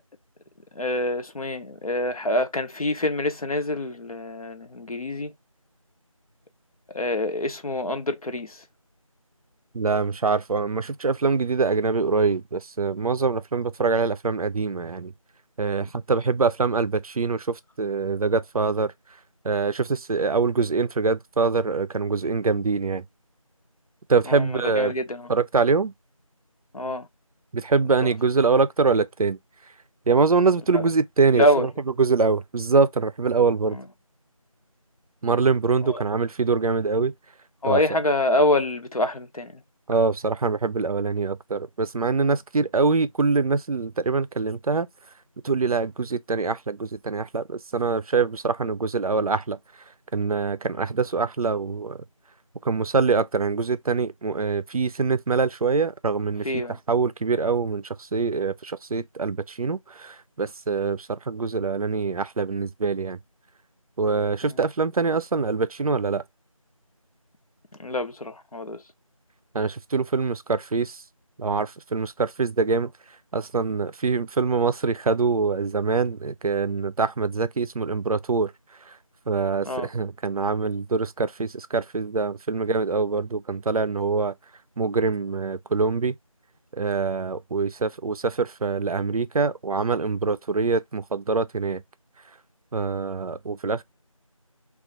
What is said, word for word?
آه اسمه ايه آه كان في فيلم لسه نازل آه انجليزي آه اسمه اندر باريس. لا مش عارف، أنا ما شفتش افلام جديده اجنبي قريب، بس معظم الافلام بتفرج عليها الافلام القديمه يعني. آه، حتى بحب افلام الباتشينو. شفت ذا جاد فاذر. شفت الس- اول جزئين في جاد فاذر، كانوا جزئين جامدين يعني. انت اه بتحب ما ده جامد آه، جدا اه. اتفرجت عليهم؟ اه بتحب انهي تحفة. الجزء الاول اكتر ولا التاني؟ يعني معظم الناس بتقول لا الجزء التاني، بس انا الاول. بحب الجزء الاول بالظبط. انا بحب الاول برضه. اه مارلين بروندو كان هو عامل فيه دور جامد قوي. هو اي حاجة اول بتبقى احلى من التاني. اه بصراحة أنا بحب الأولاني أكتر، بس مع إن ناس كتير قوي، كل الناس اللي تقريبا كلمتها بتقول لي لا الجزء التاني أحلى، الجزء التاني أحلى، بس أنا شايف بصراحة إن الجزء الأول أحلى. كان كان أحداثه أحلى و... وكان مسلي أكتر. يعني الجزء التاني م- آه، فيه سنة ملل شوية، رغم إن فيه فيه تحول كبير قوي من شخصية في شخصية الباتشينو. بس آه، بصراحة الجزء الأولاني أحلى بالنسبة لي يعني. وشفت اه. أفلام تانية أصلا لألباتشينو ولا لأ؟ لا بصراحة هو ده بس. انا شفت له فيلم سكارفيس، لو عارف فيلم سكارفيس ده جامد. اصلا في فيلم مصري خده زمان كان بتاع احمد زكي اسمه الامبراطور، اه فكان عامل دور سكارفيس. سكارفيس ده فيلم جامد قوي برضه، كان طالع ان هو مجرم آه، كولومبي. آه، ويسافر وسافر في لأمريكا وعمل إمبراطورية مخدرات هناك. ف... وفي الآخر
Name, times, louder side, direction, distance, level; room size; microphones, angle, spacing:
voice 1, 0.7-5.3 6.9-8.6 15.8-15.9 24.3-25.3 26.7-27.1 30.7-30.8 31.3-31.7 33.7-33.8 35.9-36.0 37.6-39.5 56.4-56.8 67.8-68.8 79.6-79.9, left 1 dB, 85° left, 0.7 m, -26 dB
voice 2, 9.7-15.1 15.6-18.9 19.4-23.0 24.1-24.9 25.3-25.9 27.5-29.4 30.1-31.7 32.0-33.8 35.2-37.1 37.7-37.8 39.9-44.9 45.4-49.6 50.1-52.0 52.6-56.6 56.9-63.2 64.0-66.2 69.5-71.0 71.4-72.9 73.3-78.5 78.9-79.0 79.3-84.3 84.8-86.1 86.7-91.8 92.7-93.8, right 4 dB, 90° right, 0.4 m, -24 dB
2.4 x 2.3 x 4.0 m
figure-of-eight pair, 175°, 18 cm